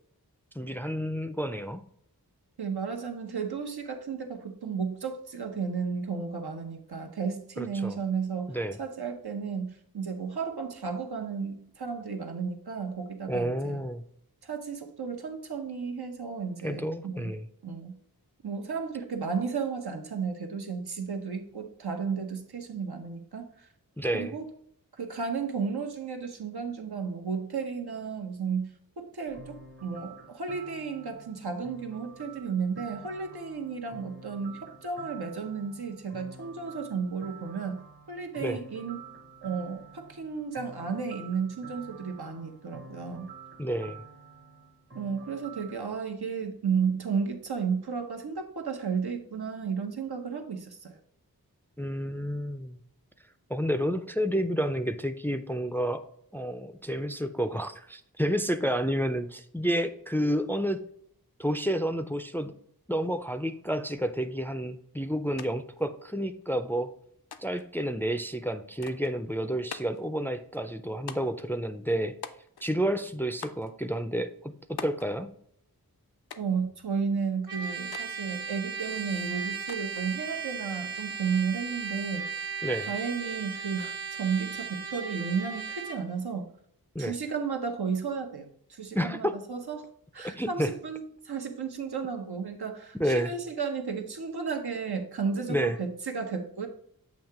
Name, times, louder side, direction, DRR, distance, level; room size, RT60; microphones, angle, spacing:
voice 1, 0.5-1.8 7.6-8.0 8.5-8.8 13.3-14.0 16.6-17.5 24.0-24.4 38.4-38.6 43.6-44.0 51.8-52.8 53.5-56.0 56.3-60.8 61.4-62.5 62.9-66.9 67.4-72.2 72.6-75.3 82.6-82.9 86.9-87.2 88.9-89.4 90.2-90.7 93.0-93.3 95.5-95.8, equal, 5° left, 9 dB, 0.3 m, -30 dB
voice 2, 2.6-13.8 14.4-17.3 17.6-18.0 18.4-23.7 24.1-24.5 25.0-37.8 38.1-39.0 39.4-43.3 44.9-51.0 76.4-82.3 82.8-86.5 87.0-96.7, right 5 dB, 90° right, 3 dB, 0.9 m, -33 dB
sound 1, 29.3-45.8, right 4 dB, 30° right, 0.7 m, -48 dB
sound 2, 65.4-65.5 65.8-66.5 67.3-67.7 68.8-69.1 69.7-70.1 71.1-71.5 72.2-72.8 73.4-73.7 74.8-75.1 76.3-76.6 77.9-78.1 79.7-80.1, left 7 dB, 80° left, 0.5 m, -43 dB
Trumpet, 77.5-86.0, right 6 dB, 65° right, 1.0 m, -36 dB
7.2 x 2.8 x 4.5 m, 0.67 s
wide cardioid pair, 55°, 37 cm